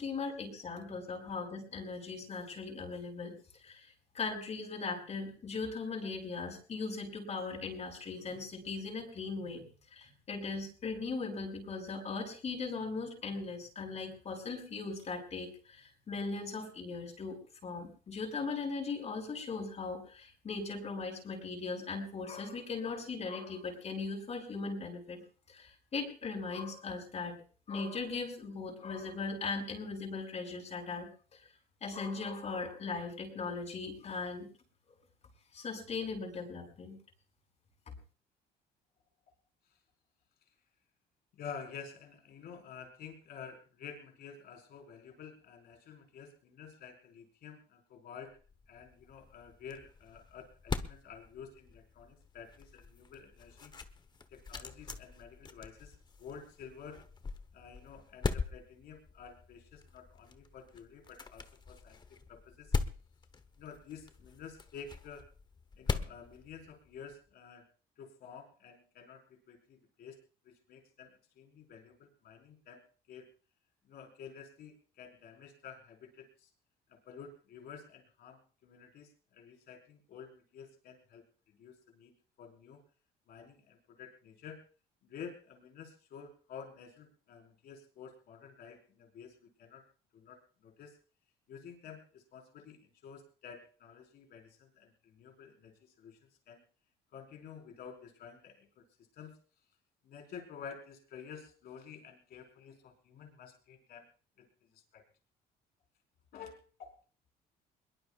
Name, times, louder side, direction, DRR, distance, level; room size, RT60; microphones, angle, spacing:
voice 1, 0.0-3.4 3.6-9.6 9.9-25.2 25.5-27.4 27.7-31.4 31.8-34.5 35.5-37.0, left 4 dB, 40° left, 2 dB, 6.1 m, -39 dB
voice 2, 41.3-48.3 48.7-53.7 54.3-57.0 57.5-62.7 63.6-65.3 65.8-67.6 68.0-70.2 70.4-72.8 73.1-73.3 73.8-76.5 76.9-82.1 82.4-82.8 83.3-84.6 85.0-89.8 90.1-91.0 91.5-96.6 97.1-98.8 99.1-99.4 100.0-104.1 104.4-105.0 106.3-106.9, left 6 dB, 65° left, 3 dB, 4.7 m, -50 dB
sound 1, 48.4-67.1, left 4 dB, 25° left, 1.1 m, -42 dB
22.0 x 22.0 x 2.5 m, 0.39 s
cardioid pair, 110°, 17 cm